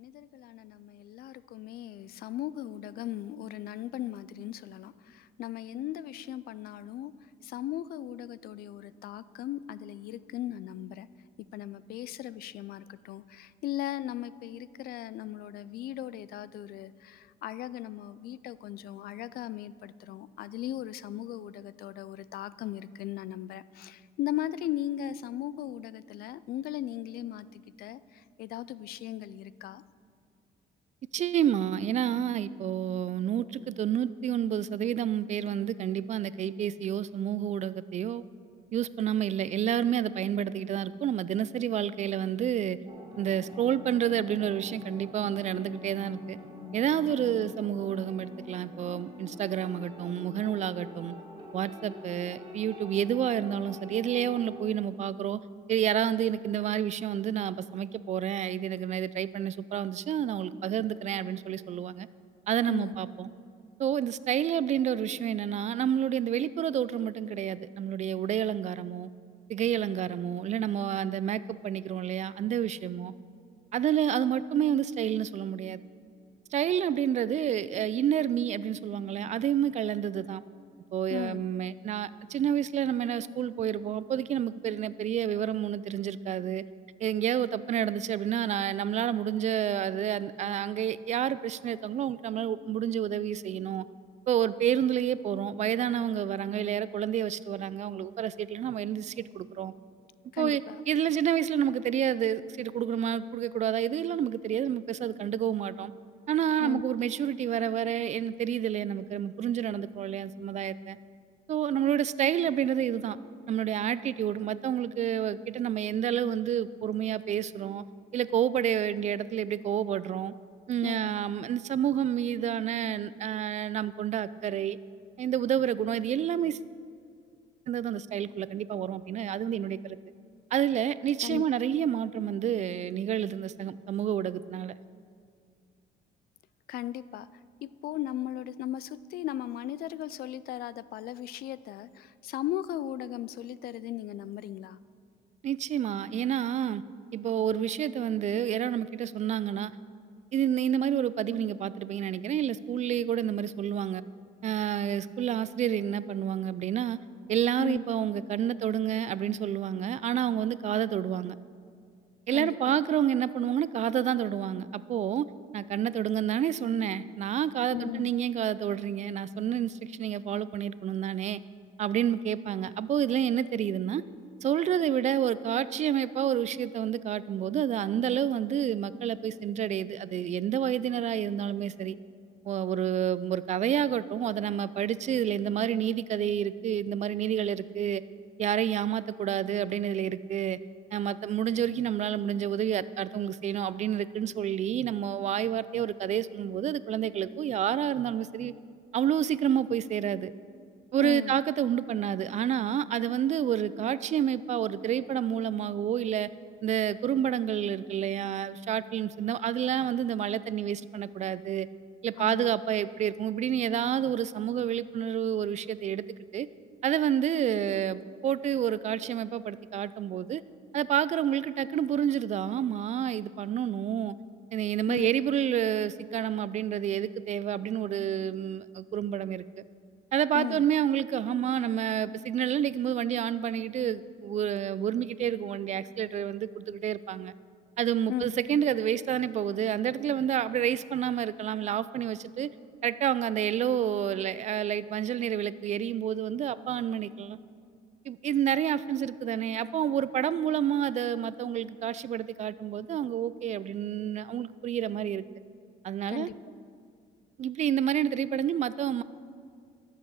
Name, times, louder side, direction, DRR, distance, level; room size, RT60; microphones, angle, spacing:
voice 1, 0.0-7.1 7.4-11.1 11.5-28.0 28.4-29.8 62.7-63.0 81.1-81.5 100.3-100.8 106.6-106.8 120.8-121.2 131.2-131.4 136.7-137.3 137.6-144.8 157.6-157.8 162.3-162.8 167.7-168.1 201.0-201.4 212.2-212.5 224.9-225.1 230.3-230.7 238.1-238.3 256.1-256.3, left 13 dB, 65° left, 18 dB, 0.4 m, -37 dB
voice 2, 31.1-38.2 38.7-42.8 43.2-46.4 46.7-51.1 51.5-55.4 55.7-62.1 62.5-63.3 63.8-69.1 69.5-73.1 73.7-75.8 76.5-80.4 80.9-86.6 87.0-93.8 94.3-99.7 100.4-100.6 100.9-105.9 106.3-111.0 111.5-113.2 113.5-117.8 118.1-120.3 120.7-124.8 125.2-126.6 127.7-130.0 130.5-134.7 145.4-146.8 147.1-149.7 150.3-154.0 154.4-157.0 157.3-161.4 162.3-165.3 165.5-171.4 171.8-174.0 174.4-182.0 182.5-188.0 188.4-190.6 190.9-198.5 198.9-200.3 200.9-206.3 206.6-211.7 212.0-216.0 216.3-216.5 216.8-220.4 220.7-224.1 224.5-229.4 230.1-237.3 237.8-242.5 242.8-247.4 248.1-255.2 255.8-256.3 257.4-259.0, right 10 dB, 45° right, 17 dB, 0.4 m, -29 dB
sound 1, 42.9-54.6, left 1 dB, 25° right, 3.1 m, -45 dB
13.0 x 7.5 x 6.4 m, 2.2 s
cardioid pair, 110°, 17 cm